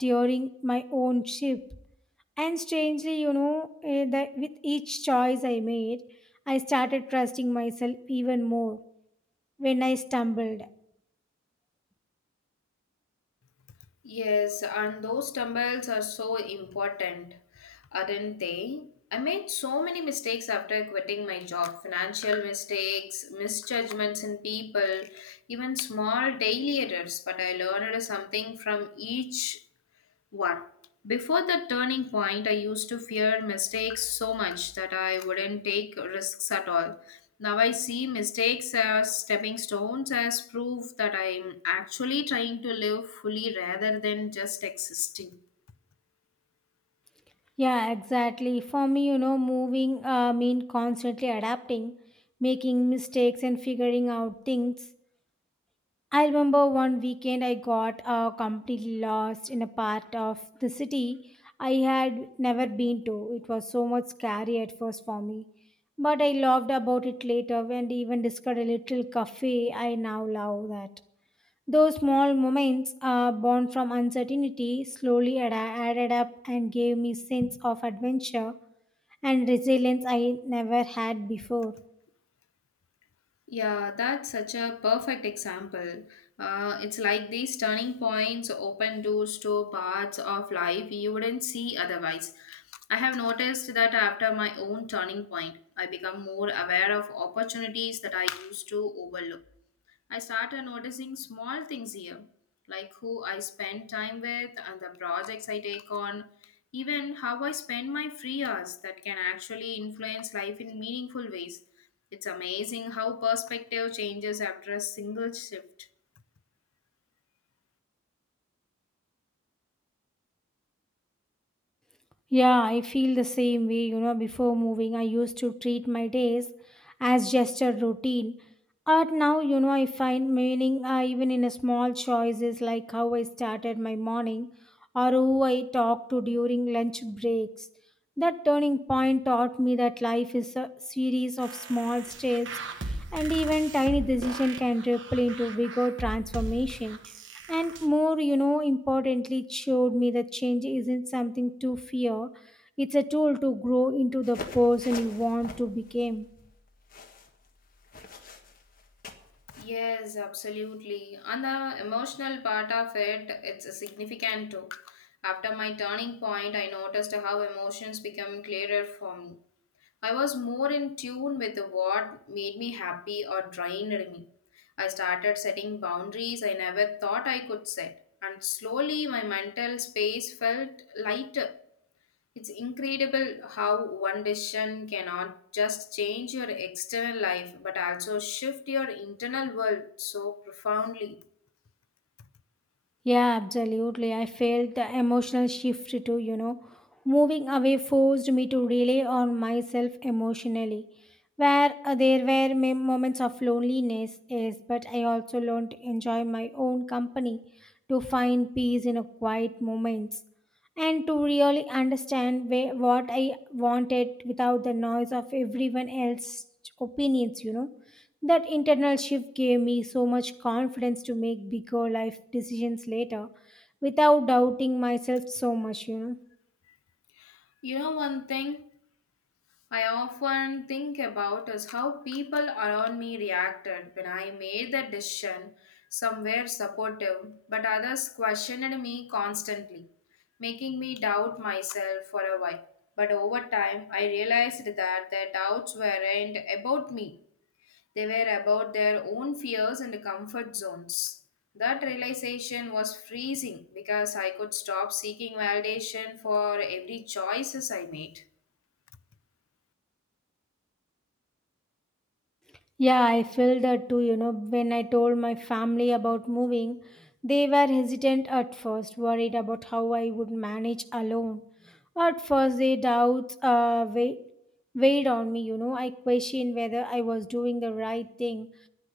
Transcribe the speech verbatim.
steering my own ship. And strangely, you know, eh, that with each choice I made, I started trusting myself even more when I stumbled. Yes, and those stumbles are so important, aren't they? I made so many mistakes after quitting my job, financial mistakes, misjudgments in people, even small daily errors, but I learned something from each one. Before the turning point, I used to fear mistakes so much that I wouldn't take risks at all. Now I see mistakes as stepping stones, as proof that I'm actually trying to live fully rather than just existing. Yeah, exactly. For me, you know, moving uh, mean constantly adapting, making mistakes, and figuring out things. I remember one weekend I got uh, completely lost in a part of the city I had never been to. It was so much scary at first for me, but I loved about it later and even discovered a little cafe I now love that. Those small moments, uh, born from uncertainty, slowly ad- added up and gave me sense of adventure and resilience I never had before. Yeah, that's such a perfect example. Uh, it's like these turning points open doors to parts of life you wouldn't see otherwise. I have noticed that after my own turning point, I become more aware of opportunities that I used to overlook. I started noticing small things here, like who I spend time with and the projects I take on, even how I spend my free hours that can actually influence life in meaningful ways. It's amazing how perspective changes after a single shift. Yeah, I feel the same way. You know, before moving, I used to treat my days as just a routine. But now, you know, I find meaning uh, even in a small choices like how I started my morning or who I talk to during lunch breaks. That turning point taught me that life is a series of small steps, and even tiny decision can ripple into bigger transformation. And more, you know, importantly, it showed me that change isn't something to fear. It's a tool to grow into the person you want to become. Yes, absolutely. On the emotional part of it, it's a significant too. After my turning point, I noticed how emotions become clearer for me. I was more in tune with what made me happy or drained me. I started setting boundaries I never thought I could set, and slowly my mental space felt lighter. It's incredible how one decision cannot just change your external life but also shift your internal world so profoundly. Yeah, absolutely. I felt the emotional shift too, you know. Moving away forced me to rely on myself emotionally. Where uh, there were ma- moments of loneliness, yes, but I also learned to enjoy my own company, to find peace in a quiet moments, and to really understand where, what I wanted without the noise of everyone else's opinions, you know. That internal shift gave me so much confidence to make bigger life decisions later without doubting myself so much, you know. You know, one thing I often think about is how people around me reacted when I made the decision. Some were supportive, but others questioned me constantly, making me doubt myself for a while. But over time, I realized that their doubts weren't about me, they were about their own fears and comfort zones. That realization was freezing because I could stop seeking validation for every choices I made. Yeah, I feel that too. You know, when I told my family about moving, they were hesitant at first, worried about how I would manage alone. At first, their doubts uh, weighed, weighed on me. You know, I questioned whether I was doing the right thing.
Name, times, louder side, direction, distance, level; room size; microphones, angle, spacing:
voice 1, 0.0-1.6 2.4-6.0 6.5-8.8 9.6-10.7 47.6-51.9 52.4-54.8 56.1-61.2 61.6-65.4 66.0-70.9 71.7-78.5 79.2-81.7 122.3-126.5 127.0-128.3 128.9-134.5 134.9-137.5 138.2-142.6 143.1-147.0 147.5-152.3 152.8-156.3 193.1-196.6 197.1-200.8 201.4-207.4 207.9-210.1 210.8-216.4 216.8-217.7 218.2-223.3 223.8-226.2 262.8-266.8 267.2-271.4 272.0-274.2 274.7-278.5, left 1 dB, 5° left, 0.6 m, -26 dB
voice 2, 14.0-29.6 30.3-30.7 31.0-45.4 83.5-92.6 92.9-99.4 100.1-102.3 102.7-106.3 106.7-111.6 112.1-115.7 159.6-169.4 170.0-174.3 174.8-177.9 178.2-181.6 182.4-191.2 227.2-227.3 227.6-228.7 229.7-235.5 235.9-239.9 240.4-242.7 243.0-247.2 248.0-251.2 251.6-258.2, left 6 dB, 85° left, 0.6 m, -30 dB
sound 1, 141.4-147.9, right 2 dB, 60° right, 1.4 m, -37 dB
sound 2, 154.2-159.7, left 3 dB, 40° left, 1.5 m, -44 dB
10.5 x 10.0 x 10.0 m
head